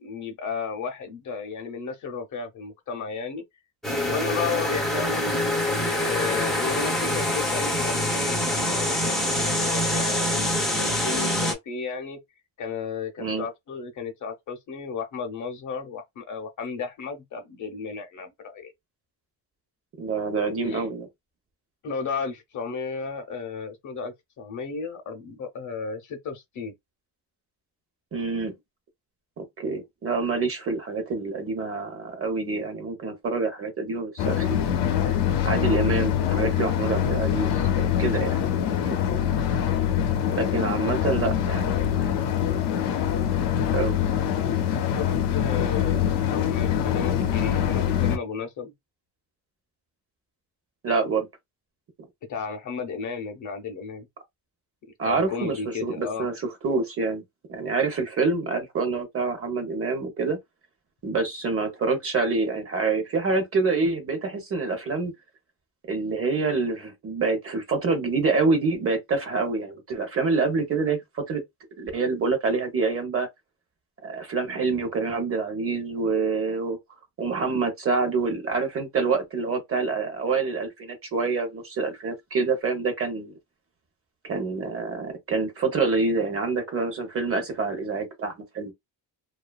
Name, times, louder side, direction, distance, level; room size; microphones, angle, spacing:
voice 1, 0.0-3.4 4.1-10.4 10.7-12.2 12.6-18.7 20.6-20.9 21.8-26.7 44.9-46.0 46.3-48.7 52.3-54.1 54.9-56.3, left 5 dB, 50° left, 0.6 m, -34 dB
sound 1, 3.8-11.5, left 1 dB, ahead, 0.4 m, -25 dB
voice 2, 20.0-21.1 28.1-28.5 29.4-34.7 35.4-38.4 38.9-39.4 40.3-42.0 43.6-44.0 50.8-51.3 55.0-55.6 55.8-56.3 56.6-57.2 57.5-60.4 61.0-65.1 65.9-71.4 71.8-73.3 74.0-76.8 77.2-83.3 84.3-88.7, right 4 dB, 35° right, 0.7 m, -26 dB
sound 2, 34.2-48.2, left 9 dB, 90° left, 0.6 m, -24 dB
2.6 x 2.3 x 2.2 m
cardioid pair, 165°, 39 cm